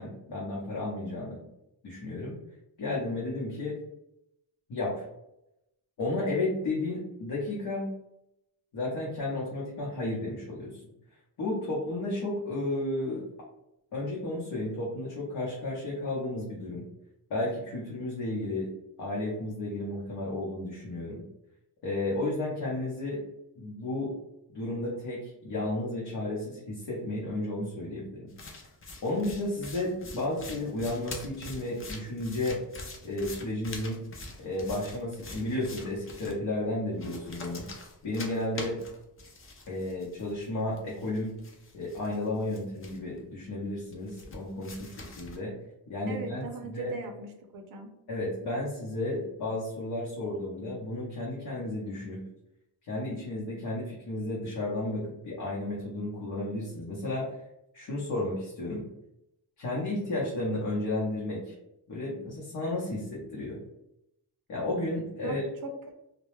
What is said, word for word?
hani, benden para almayacağını düşünüyorum. Geldim ve dedim ki yap. Ona evet dediğin dakika zaten kendin otomatikman hayır demiş oluyorsun. Bu toplumda çok eee, öncelikle onu söyleyeyim. Toplumda çok karşı karşıya kaldığımız bir durum. Belki kültürümüzle ilgili, aile yapımızla ilgili muhtemel olduğunu düşünüyorum. Eee, o yüzden kendinizi bu durumda tek, yalnız ve çaresiz hissetmeyin. Önce onu söyleyebilirim. Onun dışında size bazı şeylerin uyanması için ve düşünce e, sürecinizin e, başlaması için biliyorsunuz eski terapilerden de biliyorsunuz onu. Benim genelde e, çalışma ekolüm e, aynalama yöntemi gibi düşünebilirsiniz. Onu konuşmuştuk sizle. Yani Evet, ben daha önce de size yapmıştık hocam. Evet, ben size bazı sorular sorduğumda bunu kendi kendinize düşünüp, kendi içinizde, kendi fikrinizde dışarıdan bakıp bir ayna metodunu kullanabilirsiniz. Mesela şunu sormak istiyorum. Kendi ihtiyaçlarını öncelendirmek böyle mesela sana nasıl hissettiriyor? Yani o gün Çok evet çok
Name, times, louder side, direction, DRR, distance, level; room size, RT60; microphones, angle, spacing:
voice 1, 0.0-1.4 1.8-2.4 2.8-3.8 4.7-5.1 6.0-7.9 8.7-10.8 11.4-13.3 13.9-16.9 17.3-18.7 19.0-21.2 21.8-23.2 23.6-24.1 24.5-28.3 29.0-32.6 33.0-34.0 34.4-37.7 38.0-38.8 39.7-41.4 41.7-45.5 45.9-46.4 46.7-46.9 48.1-52.2 52.9-57.4 57.7-58.8 59.6-61.5 61.9-63.6 64.5-65.4, left 2 dB, 60° left, -6 dB, 0.8 m, -33 dB
sound 1, 28.3-36.3 36.9-40.5 40.8-43.2 43.9-45.4, left 2 dB, 30° left, 0.4 m, -44 dB
voice 2, 46.1-47.9 65.2-65.9, right 3 dB, 50° right, 3 dB, 0.5 m, -39 dB
2.2 x 2.0 x 2.9 m, 0.84 s
wide cardioid pair, 140°, 44 cm